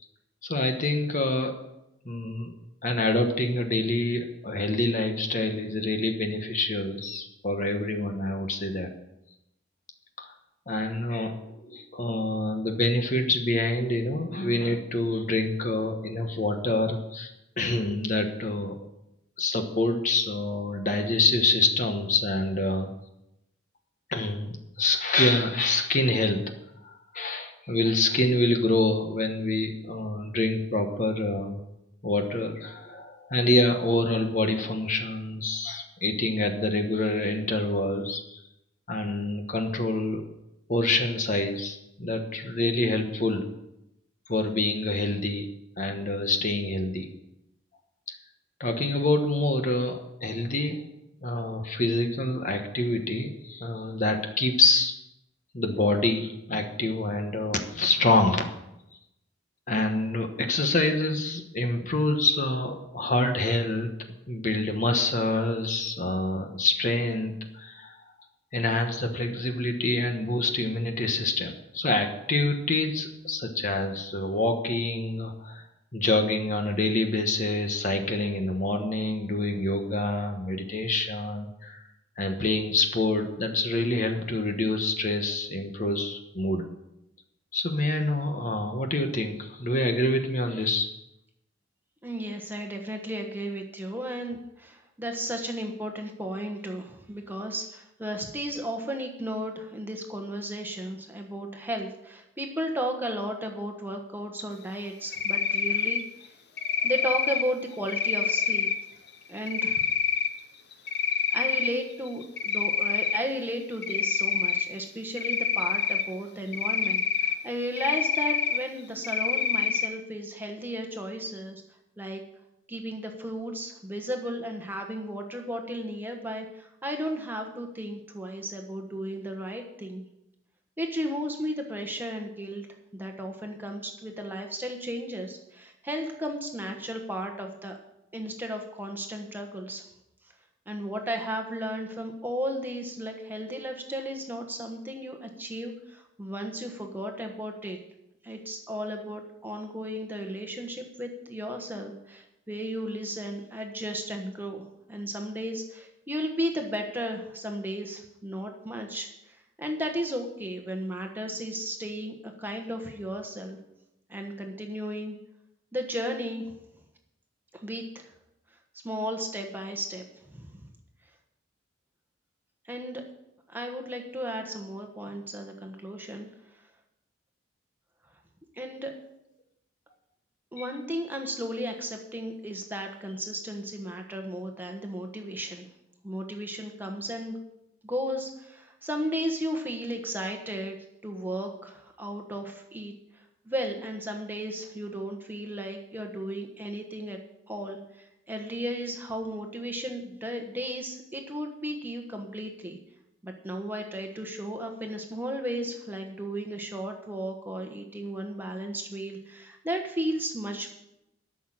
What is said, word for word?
So I think uh, mm, and adopting a daily uh, healthy lifestyle is really beneficial for everyone. I would say that, and uh, uh, the benefits behind, you know, we need to drink uh, enough water that uh, supports uh, digestive systems and uh, skin skin health. Will skin will grow when we uh, drink proper uh, water, and yeah, overall body functions, eating at the regular intervals, and control portion size. That really helpful for being healthy and uh, staying healthy. Talking about more uh, healthy uh, physical activity uh, that keeps the body active and uh, strong, and exercises improves uh, heart health, build muscles uh, strength, enhance the flexibility and boost immunity system. So activities such as uh, walking, jogging on a daily basis, cycling in the morning, doing yoga, meditation, and playing sport, that's really help to reduce stress, improves mood. So may I know uh, what do you think? Do you agree with me on this? Yes, I definitely agree with you, and that's such an important point too, because rest is often ignored in these conversations about health. People talk a lot about workouts or diets, but really they talk about the quality of sleep. And I relate to though I I relate to this so much, especially the part about the environment. I realize that when the surround myself is healthier choices like keeping the fruits visible and having water bottle nearby, I don't have to think twice about doing the right thing. It removes me the pressure and guilt that often comes with the lifestyle changes. Health comes natural part of the instead of constant struggles. And what I have learned from all these, like healthy lifestyle is not something you achieve once you forgot about it. It's all about ongoing the relationship with yourself, where you listen, adjust and grow. And some days you'll be the better, some days not much. And that is okay. When matters is staying a kind of yourself and continuing the journey with small step by step. And I would like to add some more points as a conclusion. And one thing I'm slowly accepting is that consistency matter more than the motivation. Motivation comes and goes. Some days you feel excited to work out of it well, and some days you don't feel like you're doing anything at all. Earlier is how motivation da- days it would be give completely. But now I try to show up in a small ways like doing a short walk or eating one balanced meal that feels much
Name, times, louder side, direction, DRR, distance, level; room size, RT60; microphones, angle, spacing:
voice 1, 0.4-1.6 2.0-2.5 2.8-8.9 10.2-10.3 10.7-11.3 11.6-18.8 19.4-22.9 24.1-26.5 26.8-31.6 32.0-38.4 38.9-40.2 40.7-43.5 44.3-45.5 45.8-47.1 48.1-48.2 48.6-50.8 51.2-55.0 55.5-58.4 59.7-63.9 64.3-68.0 68.5-75.6 75.9-81.8 82.2-86.6 87.5-90.9 180.6-180.7, left 2 dB, 40° left, 5 dB, 1.2 m, -26 dB
voice 2, 92.0-106.3 106.7-108.7 109.3-109.9 111.3-121.6 122.0-122.2 122.7-130.1 130.8-132.7 132.9-137.8 138.1-139.8 140.7-147.8 148.2-163.6 164.1-165.2 165.7-166.5 167.5-168.1 168.8-170.0 170.3-170.7 172.6-173.0 173.5-176.3 178.6-178.9 180.5-185.7 186.0-187.4 187.8-190.8 191.0-197.2 197.5-202.8 203.2-210.7, equal, 10° right, 3 dB, 1.2 m, -34 dB
Cricket, 105.1-106.0 106.6-107.4 107.9-108.7 109.5-110.3 110.7-111.7 112.1-113.2 113.8-114.6 115.2-116.0 116.5-117.4 117.8-118.6 119.0-119.9, left 7 dB, 55° left, 0.8 m, -26 dB
12.5 x 6.4 x 7.6 m, 0.86 s
head